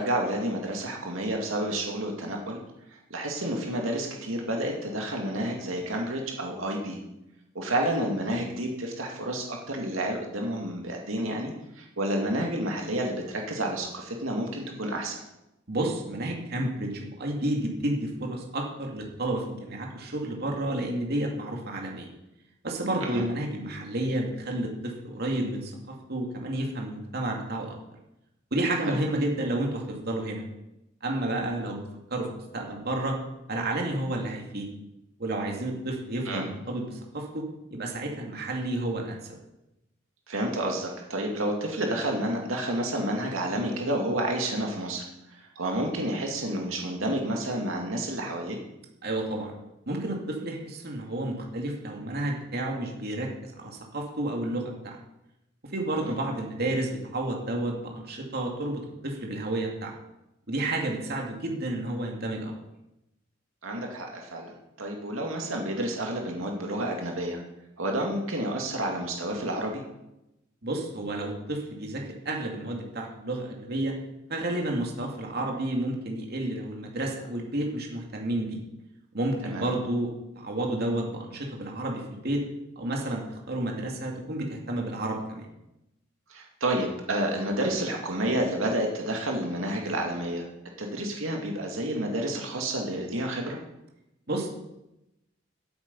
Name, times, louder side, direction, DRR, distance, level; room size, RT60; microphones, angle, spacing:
voice 1, 0.0-2.6 2.9-7.0 7.5-15.2 23.0-23.2 28.8-29.0 36.3-36.4 40.3-45.0 45.3-48.6 55.9-56.1 63.6-67.4 67.8-69.8 79.4-79.7 86.3-90.5 90.8-93.6, right 1 dB, 85° right, 1 dB, 2.3 m, -30 dB
voice 2, 15.7-22.1 22.6-25.8 26.1-27.7 28.5-30.4 31.0-31.8 32.1-32.3 32.5-33.2 33.5-34.7 35.2-37.4 37.7-39.2 49.0-49.5 49.9-55.0 55.7-59.9 60.5-62.5 70.6-73.9 74.3-78.6 79.1-80.1 80.4-82.4 82.8-85.5 94.3-94.5, right 1 dB, 50° right, 0 dB, 2.6 m, -31 dB
16.5 x 8.6 x 5.5 m, 0.91 s
head